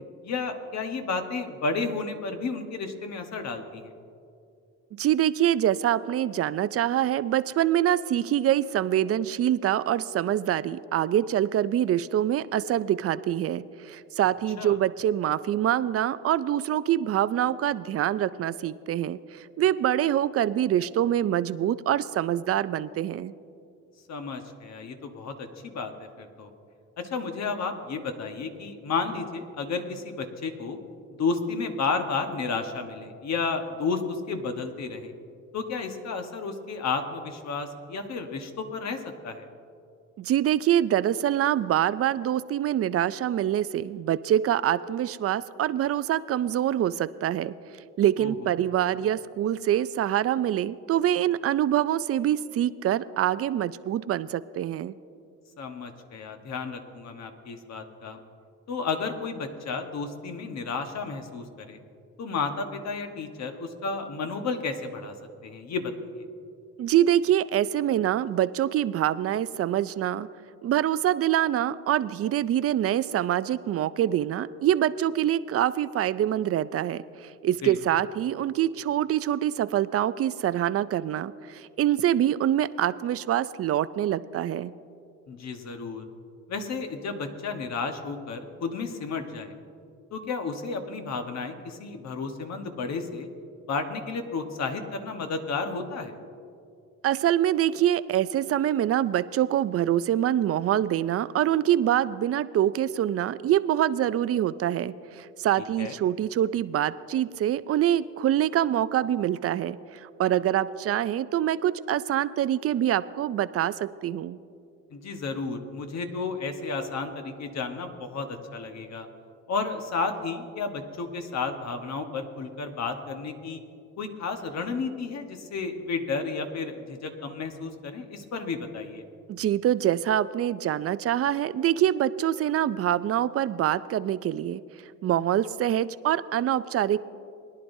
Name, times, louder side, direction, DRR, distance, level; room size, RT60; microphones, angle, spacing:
voice 1, 0.2-3.9 14.6-14.8 24.1-26.5 27.0-30.8 31.2-35.1 35.5-39.5 48.2-48.5 55.6-58.2 58.7-61.8 62.2-65.1 65.4-66.2 77.6-77.8 85.3-86.0 86.5-89.5 90.1-93.3 93.7-96.1 105.6-106.0 114.9-119.1 119.5-123.6 124.0-129.0, left 4 dB, 60° left, 5 dB, 1.3 m, -32 dB
voice 2, 4.9-23.3 40.2-47.5 48.0-54.9 66.8-70.3 70.6-84.7 97.0-114.4 129.3-134.6 135.0-137.0, right 11 dB, 50° right, 16 dB, 0.4 m, -25 dB
21.5 x 11.0 x 2.7 m, 2.4 s
cardioid pair, 90°, 30 cm